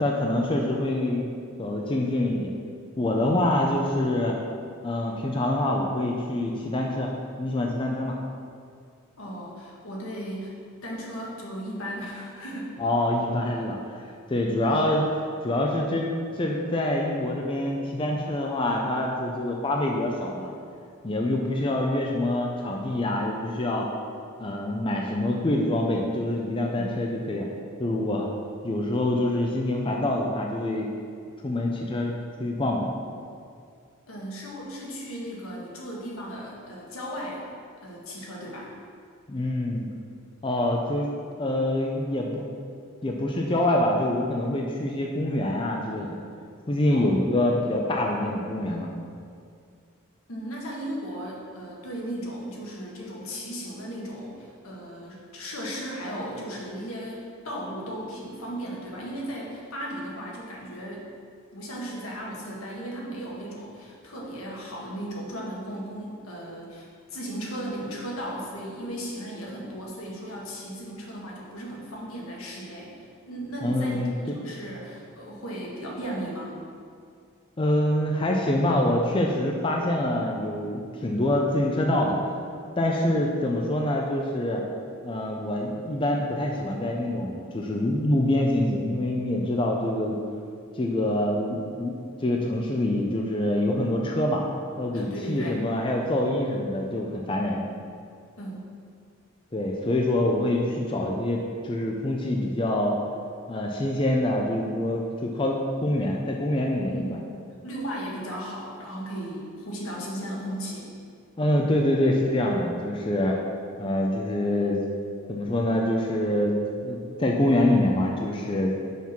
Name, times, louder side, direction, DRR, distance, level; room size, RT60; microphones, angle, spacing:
voice 1, 0.0-1.3 1.6-2.5 3.0-4.4 4.8-7.1 7.4-8.2 12.8-13.8 14.3-15.0 15.4-20.5 21.0-23.9 24.4-27.5 27.8-28.3 28.6-30.9 31.4-32.9 39.3-39.9 40.4-41.1 41.4-42.5 43.0-46.2 46.7-48.9 73.6-74.4 77.6-82.2 82.8-84.6 85.0-90.2 90.8-94.4 94.8-97.6 99.5-102.9 103.5-107.2 111.4-113.4 113.8-114.9 115.3-118.8, left 1 dB, 25° left, 0 dB, 0.5 m, -25 dB
voice 2, 9.2-10.5 10.8-12.7 14.6-14.9 26.8-27.0 34.1-37.5 37.8-38.7 46.9-47.1 50.3-61.1 61.5-76.6 94.9-95.6 98.4-98.7 106.9-107.2 107.6-110.9, equal, 80° left, -3 dB, 1.4 m, -36 dB
5.7 x 4.5 x 5.9 m, 2.3 s
head